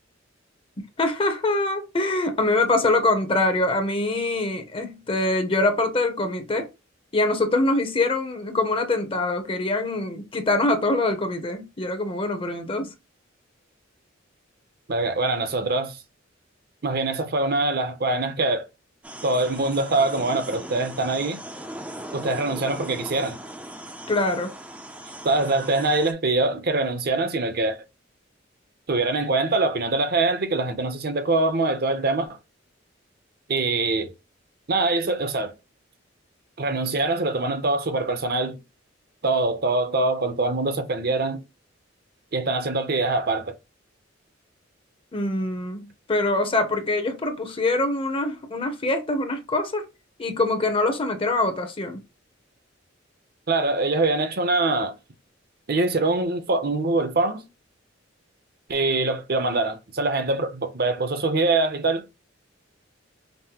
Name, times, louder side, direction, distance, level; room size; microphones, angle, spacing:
voice 1, 1.0-6.7 7.1-12.9 24.1-24.5 45.1-49.9 50.2-52.0, left 2 dB, 30° left, 0.7 m, -24 dB
voice 2, 14.9-16.0 16.8-18.6 19.2-21.4 22.1-23.4 25.2-27.8 28.9-32.3 33.5-34.1 34.7-35.5 36.6-38.6 39.2-41.4 42.3-43.5 53.5-54.9 55.7-57.5 58.7-62.1, right 2 dB, 50° right, 0.8 m, -24 dB
sound 1, 19.0-26.1, right 1 dB, 5° right, 0.5 m, -39 dB
5.4 x 2.1 x 2.9 m
head